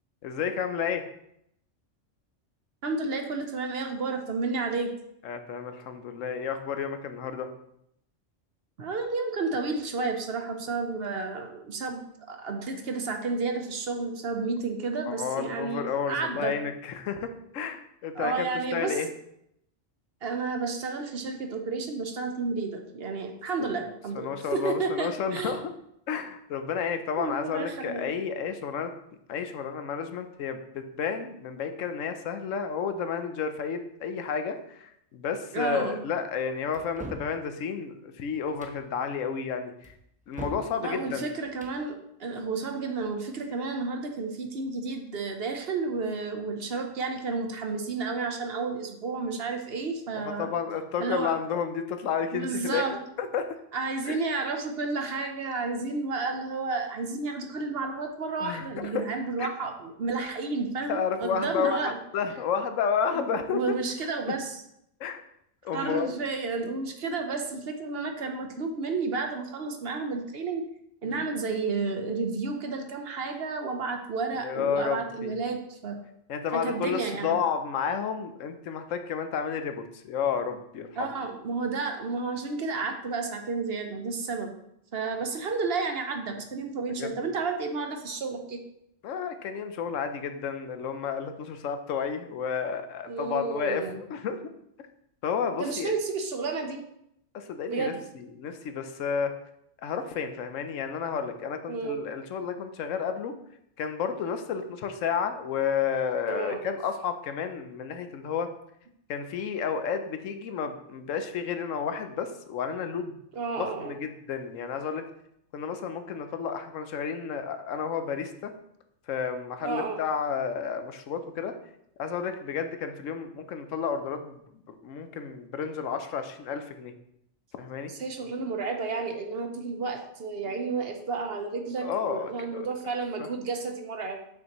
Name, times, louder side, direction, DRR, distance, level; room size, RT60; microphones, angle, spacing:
voice 1, 0.2-1.0 5.2-7.5 15.0-18.5 18.7-19.1 23.6-23.9 24.2-25.7 26.1-28.9 29.3-39.9 40.3-41.3 50.2-52.8 53.2-53.6 54.1-54.2 58.4-59.0 59.4-59.5 60.9-63.6 65.0-65.2 65.6-66.1 71.0-71.2 74.3-75.3 76.3-81.1 87.0-87.1 89.0-94.4 95.2-95.9 97.3-99.3 99.8-103.3 103.8-108.5 109.1-113.2 113.6-115.0 115.5-118.5 119.1-121.5 122.0-124.4 124.7-126.9 127.6-127.9 131.8-132.7 133.2-133.3, left 6 dB, 90° left, 8 dB, 1.1 m, -31 dB
voice 2, 2.8-4.9 8.8-16.5 18.1-19.0 20.2-25.6 27.2-28.1 35.5-36.0 40.8-50.5 51.0-51.3 52.3-53.0 53.7-62.0 63.1-64.6 65.7-70.6 71.0-76.0 76.6-77.4 81.0-84.5 84.9-88.6 93.1-94.0 95.6-96.8 97.7-98.0 101.7-102.0 106.3-106.6 113.3-114.0 119.6-120.0 127.9-134.2, right 4 dB, 55° right, 5 dB, 1.0 m, -31 dB
sound 1, 36.7-37.3 38.5-38.8 39.8-40.7 41.4-41.8, equal, 10° right, 0.6 m, -41 dB
7.1 x 6.1 x 3.0 m, 0.76 s
omnidirectional pair, 1.3 m